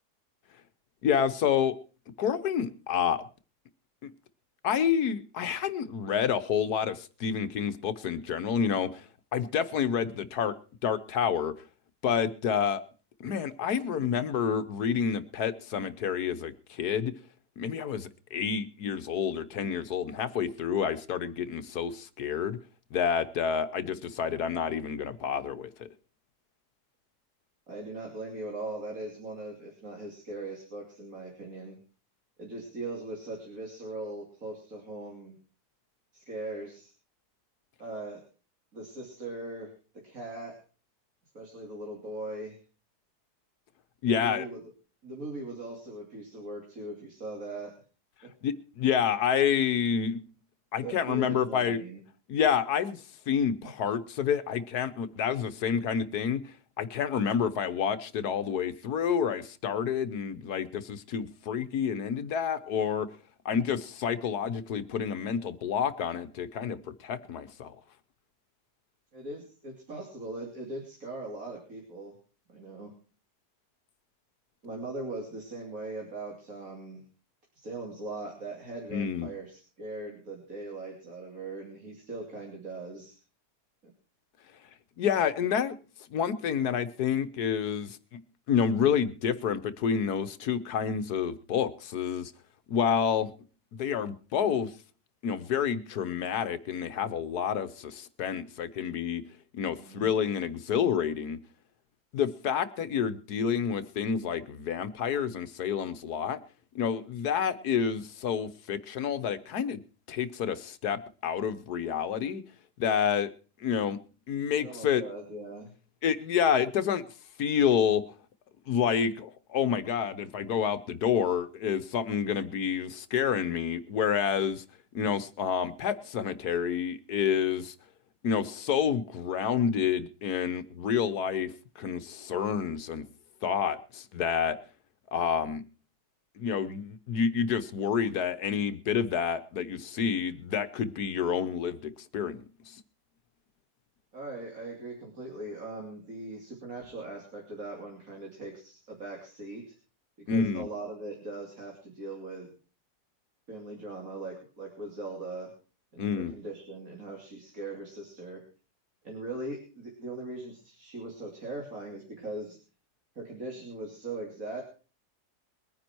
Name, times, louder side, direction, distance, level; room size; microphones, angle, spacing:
voice 1, 1.0-1.7 2.2-3.2 4.0-4.1 4.6-10.5 10.8-11.5 12.0-12.8 13.2-17.1 17.6-22.6 22.9-25.9 44.0-44.5 48.4-50.2 50.7-51.8 52.3-63.1 63.4-67.8 78.9-79.3 85.0-85.7 86.1-88.0 88.5-92.3 92.7-93.3 93.8-94.7 95.2-99.2 99.5-101.4 102.1-106.4 106.7-109.8 110.1-112.4 112.8-113.3 113.6-114.0 114.3-115.0 116.0-117.0 117.4-118.0 118.7-124.6 124.9-127.7 128.2-133.0 133.4-134.6 135.1-135.6 136.4-142.8 150.3-150.7 156.0-156.3, left 7 dB, 70° left, 1.5 m, -29 dB
voice 2, 27.7-31.8 32.4-35.4 36.1-36.9 37.8-38.2 38.7-39.7 40.0-40.5 41.3-42.6 44.0-44.6 45.0-47.7 50.8-52.0 53.6-53.7 69.1-72.1 72.5-72.9 74.6-77.0 77.6-83.2 99.8-100.1 114.6-115.7 144.1-149.7 150.3-152.5 153.5-155.5 155.9-158.4 159.0-162.6 163.2-164.6, right 2 dB, 55° right, 3.5 m, -40 dB
22.0 x 9.8 x 4.5 m
omnidirectional pair, 1.8 m